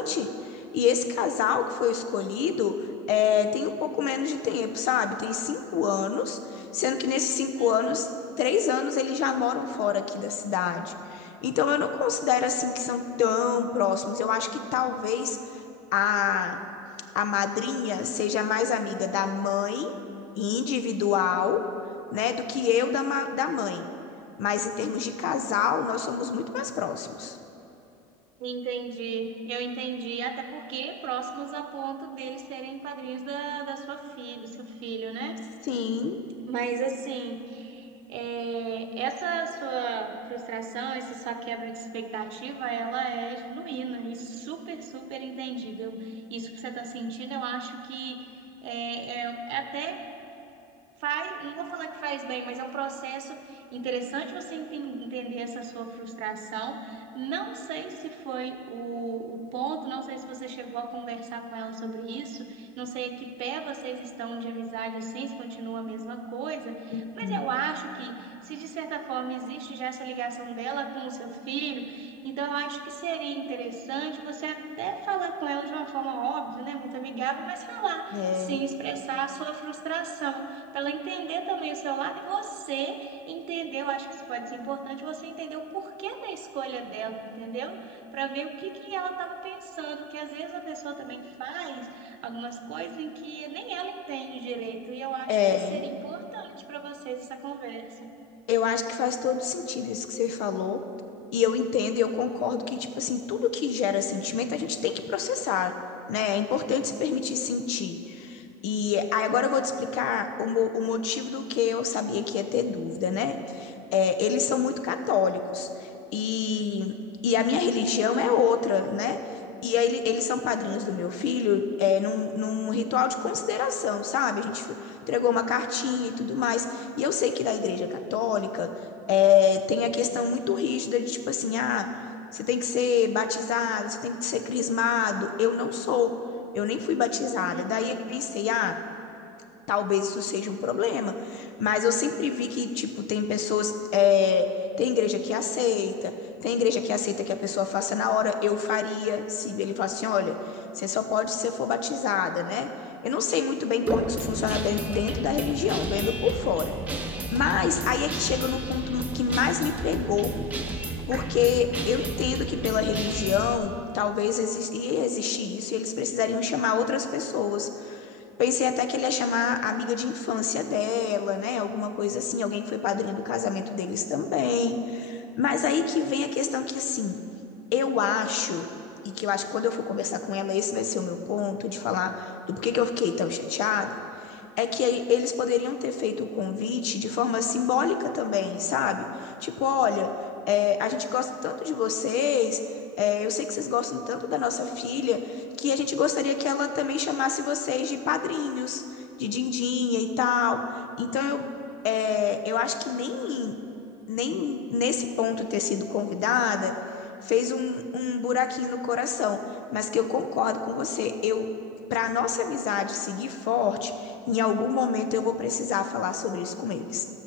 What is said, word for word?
E esse casal que foi escolhido é, tem um pouco menos de tempo, sabe? Tem cinco anos, sendo que nesses cinco anos, três anos eles já moram fora aqui da cidade. Então eu não considero assim que são tão próximos. Eu acho que talvez a, a madrinha seja mais amiga da mãe individual, né, do que eu da, da mãe. Mas em termos de casal, nós somos muito mais próximos. Entendi, eu entendi. Até porque próximos a ponto deles serem padrinhos da, da sua filha, do seu filho, né? Sim. Mas assim, é, essa sua frustração, essa sua quebra de expectativa, ela é genuína e super, super entendível. Isso que você está sentindo, eu acho que é, é até faz, não vou falar que faz bem, mas é um processo interessante você entender essa sua frustração. Não sei se foi o, o ponto, não sei se você chegou a conversar com ela sobre isso, não sei a que pé vocês estão de amizade assim, se continua a mesma coisa, mas eu acho que se de certa forma existe já essa ligação dela com o seu filho, então eu acho que seria interessante você até falar com ela de uma forma óbvia, né, muito amigável, mas falar, é. sim, expressar a sua frustração, para ela entender também o seu lado e você entender, eu acho que isso pode ser importante, você entender o porquê da escolha dela, entendeu? Para ver o que, que ela estava pensando, porque às vezes a pessoa também faz algumas coisas em que nem ela entende direito, e eu acho é. que seria importante para vocês essa conversa. Eu acho que faz todo sentido isso que você falou, e eu entendo e eu concordo que, tipo assim, tudo que gera sentimento a gente tem que processar, né? É importante se permitir sentir. E agora eu vou te explicar o, o motivo do que eu sabia que ia ter dúvida, né? É, eles são muito católicos e, e a minha religião é outra, né? E aí, eles são padrinhos do meu filho é, num, num ritual de consideração, sabe? A gente entregou uma cartinha e tudo mais. E eu sei que da igreja católica é, tem a questão muito rígida de tipo assim, ah, você tem que ser batizado, você tem que ser crismado. Eu não sou. Eu nem fui batizada, daí eu pensei, ah, talvez isso seja um problema, mas eu sempre vi que, tipo, tem pessoas, é, tem igreja que aceita, tem igreja que aceita que a pessoa faça na hora, eu faria, se ele fala assim, olha, você só pode se for batizada, né? Eu não sei muito bem como isso funciona dentro da religião, vendo por fora, mas aí é que chega no ponto que mais me pegou, porque eu entendo que pela religião, talvez ia existir isso e eles precisariam chamar outras pessoas. Pensei até que ele ia chamar a amiga de infância dela, né? Alguma coisa assim, alguém que foi padrinho do casamento deles também. Mas aí que vem a questão que assim, eu acho, e que eu acho que quando eu for conversar com ela, esse vai ser o meu ponto de falar do porquê que eu fiquei tão chateada, é que eles poderiam ter feito o convite de forma simbólica também, sabe? Tipo, olha... É, a gente gosta tanto de vocês, é, eu sei que vocês gostam tanto da nossa filha, que a gente gostaria que ela também chamasse vocês de padrinhos, de dindinha e tal. Então eu, é, eu acho que nem, nem nesse ponto ter sido convidada fez um, um buraquinho no coração, mas que eu concordo com você, eu, para a nossa amizade seguir forte, em algum momento eu vou precisar falar sobre isso com eles.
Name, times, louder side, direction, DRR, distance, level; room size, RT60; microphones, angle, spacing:
voice 1, 0.0-2.8 3.1-8.1 8.4-15.4 15.9-16.6 17.1-19.9 20.3-21.6 22.1-23.9 24.4-27.4 35.6-36.2 66.9-67.4 78.1-78.6 95.3-95.8 98.5-100.8 101.3-105.7 106.1-116.9 117.2-119.2 119.6-128.7 129.1-131.9 132.3-136.1 136.5-138.7 139.7-144.5 144.8-146.1 146.4-152.7 153.0-156.7 157.0-160.3 160.7-177.2 177.7-178.6 179.0-183.9 184.2-190.1 190.5-192.6 193.0-198.8 199.2-201.4 201.8-203.5 204.1-206.7 207.2-209.4 209.7-211.5 211.9-217.0, left 8 dB, 70° left, 8 dB, 0.9 m, -26 dB
voice 2, 7.6-8.0 28.4-35.4 36.4-48.2 48.6-50.0 51.0-95.4 95.7-98.1 120.6-120.9 137.5-137.9, right 6 dB, 60° right, 8 dB, 1.0 m, -34 dB
Guitar, 153.9-163.5, right 2 dB, 15° right, 0.7 m, -32 dB
16.0 x 5.9 x 7.1 m, 2.7 s
cardioid pair, 150°, 11 cm